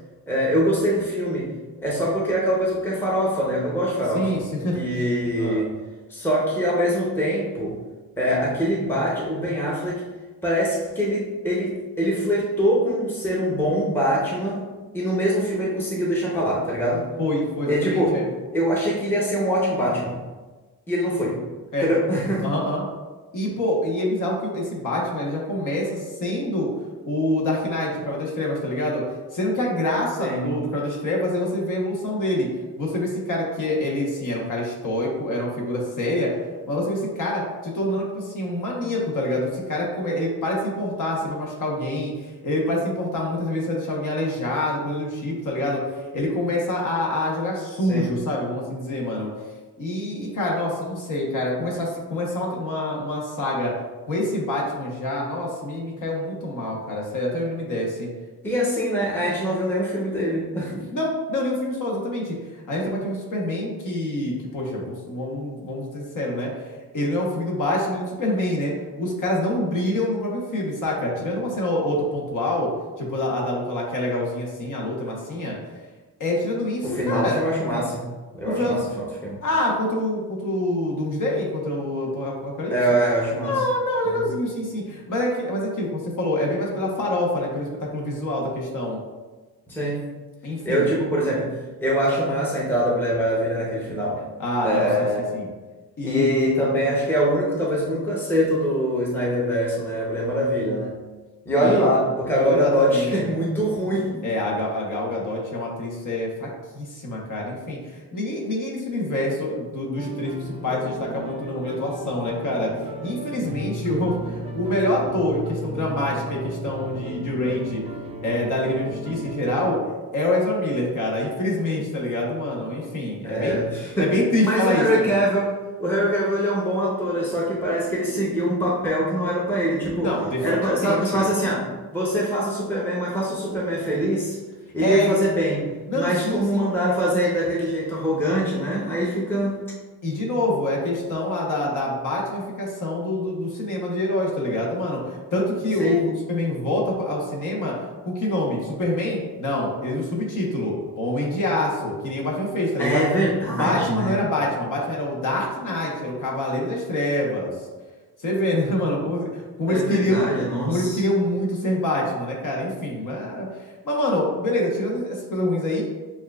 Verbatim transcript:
É, eu gostei do filme, é só porque é aquela coisa porque é farofa, né? Eu gosto de Sim, farofa. sim. E Ah, só que ao mesmo tempo, é, aquele Batman, o Ben Affleck, parece que ele, ele, ele flertou com ser um bom Batman e no mesmo filme ele conseguiu deixar pra lá, tá ligado? foi, foi É exatamente. tipo, eu achei que ele ia ser um ótimo Batman e ele não foi, entendeu? É. Aham. E, pô, e é bizarro que esse Batman ele já começa sendo o Dark Knight, o Cavaleiro das Trevas, tá ligado? Sendo que a graça Sim. do, do Cavaleiro das Trevas é você ver a evolução dele. Você vê esse cara que é- ele, sim, era um cara estoico, era uma figura séria, mas você vê esse cara se tornando, tipo assim, um maníaco, tá ligado? Esse cara, come- ele para de se importar se vai machucar alguém, ele para de se importar muitas vezes se vai deixar alguém aleijado, coisa do tipo, tá ligado? Ele começa a, a jogar sujo, Sim. sabe? Vamos assim dizer, mano. E, e, cara, nossa, não sei, cara, começar, a começar uma, uma, uma saga com esse Batman já, nossa, me, me caiu muito mal, cara, sério, até hoje não me desce. E assim, né? A gente não viu nenhum filme dele. Não, não, nem um filme só, exatamente. A gente tem aqui o Superman que, que poxa, vamos, vamos vamos ser sinceros, né? Ele não é um filme do Batman nem do Superman, né? Os caras não brilham no próprio filme, saca? Tirando uma cena ou outra pontual, tipo a da, a da luta lá que é legalzinha assim, a luta é massinha, é, tirando O isso, final do filme eu cara, acho massa. Eu o acho massa o final. final do filme. Ah, contra o, contra o Doomsday? Contra o É, Apocalipse? eu acho massa. Ah, legalzinho, sim, sim. Mas é, que, mas é aquilo que você falou, é bem mais pela farofa, né? Pelo espetáculo visual da questão. Sim. Eu, Enfim. tipo, por exemplo, eu acho massa a entrada da Mulher Maravilha naquele final. Ah, não, sim, sim, É, sim. E. e também acho que é o único, talvez o único acerto do Snyderverse, né? A Mulher Maravilha, né? E olha E. lá, porque agora a Dodge é muito ruim. É, a Gal, a Gal Gadot é uma atriz é, fraquíssima, cara. Enfim, ninguém, ninguém nesse universo do- dos três principais destaca muito no nome de atuação, né, cara? Infelizmente, o, o melhor ator em questão dramática, em questão de, de range é, da Liga da Justiça em geral, é o Ezra Miller, cara. Infelizmente, tá ligado, mano? Enfim, é bem, É. é bem triste Mas o falar Henry isso. Cavill, o Henry Cavill ele é um bom ator, é só que parece que ele seguiu um papel que não era pra ele. Tipo, Não, era pra, sabe, definitivamente. faz assim, ó, você faça o Superman, mas faça o Superman feliz, ele ia É, fazer bem. não, Mas sim, como sim. mandaram fazer ele daquele jeito arrogante, né? Aí fica. E de novo, é a questão lá da, da batmanificação do, do, do cinema de heróis, tá ligado, mano? Tanto que o, o Sim. Superman volta ao cinema com que nome? Superman? Não, ele o subtítulo, Homem de Aço, que nem o Batman fez, tá É ligado? verdade, Batman não era né? Batman, Batman era o Dark Knight, era o Cavaleiro das Trevas. Você vê, né, mano? Como, como É eles queriam, verdade, como eles nossa. queriam muito ser Batman, né, cara? Enfim, mas, mas mano, beleza, tirando essas coisas ruins aí.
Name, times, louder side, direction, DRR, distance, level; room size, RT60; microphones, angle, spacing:
voice 1, 0.3-1.5 1.8-4.4 4.7-5.7 6.1-7.8 8.2-10.0 10.4-14.6 14.9-17.1 17.7-20.2 20.9-21.4 21.8-22.5 30.2-30.4 47.9-48.1 58.4-60.9 76.8-78.0 78.3-79.4 82.7-83.6 84.0-84.2 89.7-90.0 90.6-94.2 94.6-95.3 96.0-101.0 101.5-104.2 123.2-124.1 124.4-125.5 125.8-130.1 130.4-134.4 134.7-135.7 135.9-139.6 145.8-146.0 152.8-154.2 159.7-161.0, equal, 5° left, -5 dB, 0.8 m, -23 dB
voice 2, 4.1-5.0 5.4-5.6 17.2-18.2 21.7-21.9 22.4-22.8 23.3-26.7 27.1-29.0 29.3-32.5 32.8-36.3 36.7-49.3 49.8-53.7 54.1-58.1 60.9-66.5 66.9-72.7 73.0-75.6 76.2-77.4 78.4-78.8 79.4-82.7 83.4-89.0 90.4-90.9 94.4-95.1 95.3-95.5 96.0-96.3 101.6-101.8 102.3-103.2 104.2-106.5 106.7-112.7 113.0-117.8 118.2-119.8 120.1-123.6 124.0-125.2 129.9-131.2 134.8-135.1 135.9-136.7 140.0-147.7 148.0-153.0 153.6-157.5 158.2-160.2 160.7-165.8, left 1 dB, 50° left, -2 dB, 1.1 m, -26 dB
sound 1, 110.0-119.7, right 1 dB, 15° right, 0.4 m, -34 dB
7.0 x 2.4 x 2.3 m, 1.3 s
cardioid pair, 130°, 40 cm